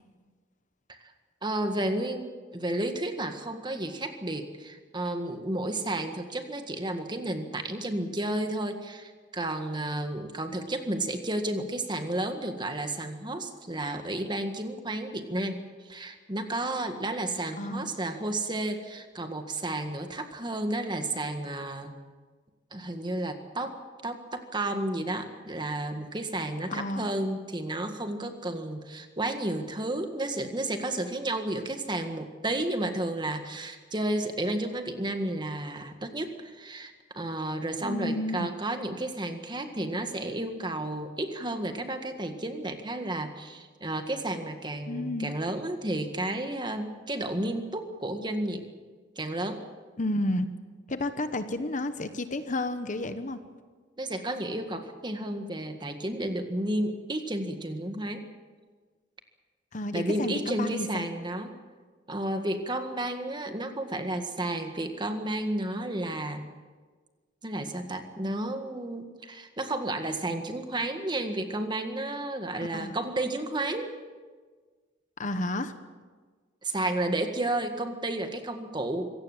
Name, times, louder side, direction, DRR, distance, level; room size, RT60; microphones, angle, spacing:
voice 1, 1.4-21.9 22.7-48.6 49.1-49.6 54.0-58.3 59.9-61.5 62.1-66.4 67.4-73.9 76.6-79.1, right 1 dB, 25° right, 6 dB, 1.8 m, -32 dB
voice 2, 17.6-17.9 26.7-27.1 37.8-38.5 44.9-45.3 50.0-50.5 50.9-53.4 59.7-61.1 72.8-72.9 75.2-75.7, left 1 dB, 40° left, 10 dB, 1.1 m, -31 dB
25.0 x 17.0 x 7.4 m, 1.4 s
head